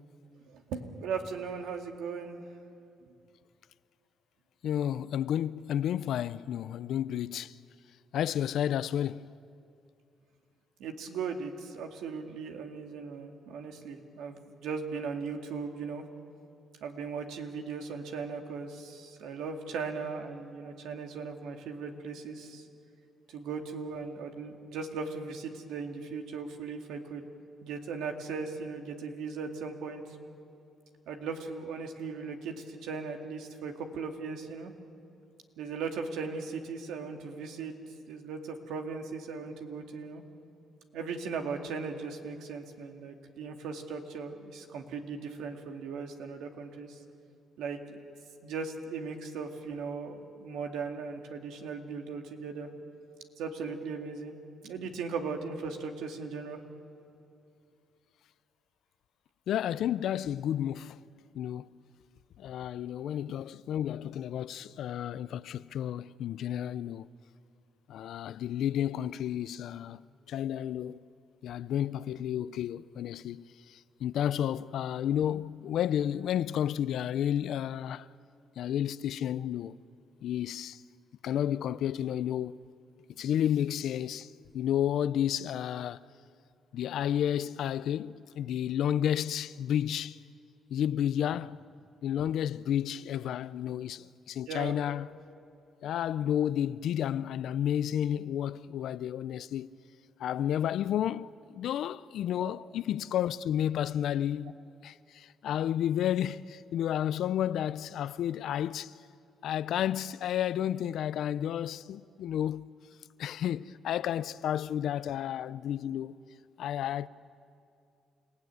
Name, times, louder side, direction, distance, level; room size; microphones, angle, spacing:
voice 1, 0.5-2.4 10.8-16.0 16.8-22.7 23.3-27.3 27.6-30.0 31.1-34.7 35.6-37.7 38.1-40.2 40.9-47.0 47.6-48.0 48.4-52.7 53.4-54.4 54.6-56.6 94.5-94.8 102.4-102.6, right 5 dB, 85° right, 2.2 m, -38 dB
voice 2, 4.6-7.5 8.1-9.3 59.5-61.0 61.3-61.7 62.4-67.1 67.9-70.0 70.3-71.0 71.4-73.4 73.7-78.1 78.6-79.8 80.2-80.8 81.2-82.6 83.2-86.0 86.7-90.2 90.7-91.6 92.0-95.1 95.8-99.7 100.2-104.5 104.8-108.9 109.4-112.7 113.2-116.2 116.6-117.1, left 10 dB, 75° left, 0.5 m, -31 dB
30.0 x 17.0 x 9.4 m
cardioid pair, 90°, 0 cm